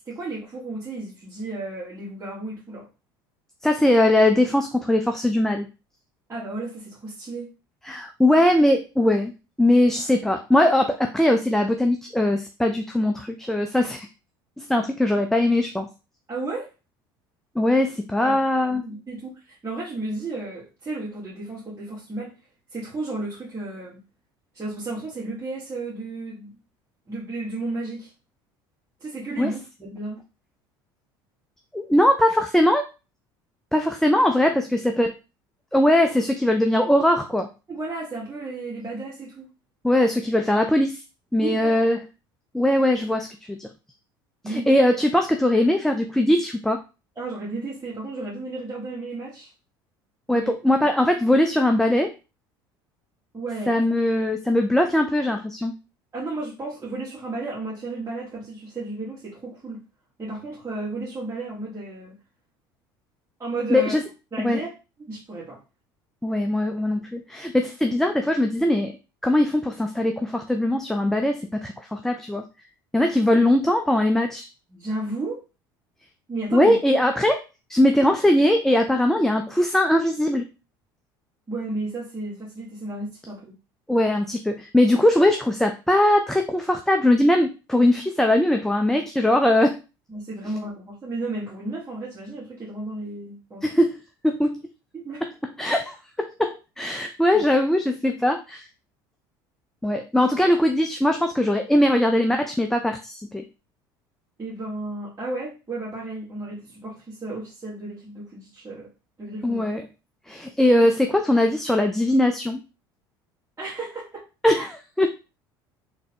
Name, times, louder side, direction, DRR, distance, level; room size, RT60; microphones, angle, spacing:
voice 1, 0.1-2.9 6.3-7.5 16.3-16.7 18.2-18.4 18.7-22.3 22.7-24.0 24.5-26.6 27.1-28.1 29.0-30.2 37.7-39.5 41.4-41.8 44.4-44.7 47.2-49.5 50.3-50.5 53.3-53.8 56.1-59.8 60.2-62.2 63.4-64.0 64.3-64.7 65.1-65.6 74.7-75.4 76.3-76.8 81.5-83.6 90.1-93.7 94.9-95.2 97.3-97.4 104.4-108.9 109.2-109.6 113.6-114.2 114.5-114.7, right 2 dB, 20° right, -7 dB, 1.8 m, -33 dB
voice 2, 3.6-5.7 7.8-9.3 9.6-14.1 14.6-15.9 17.6-18.8 29.4-29.5 31.7-32.8 33.7-35.2 35.7-37.5 39.8-41.0 41.3-42.0 42.5-43.7 44.5-46.8 50.3-52.1 53.7-55.7 63.7-64.0 64.4-64.6 66.2-68.9 69.2-72.4 72.9-74.5 76.5-77.4 77.7-80.5 83.9-89.8 93.6-94.6 95.6-96.0 96.4-98.7 99.8-103.4 109.4-109.8 110.3-112.6 114.4-114.7 115.0-115.1, left 1 dB, 5° left, 4 dB, 0.5 m, -20 dB
4.0 x 3.2 x 2.9 m, 0.30 s
hypercardioid pair, 75°, 12 cm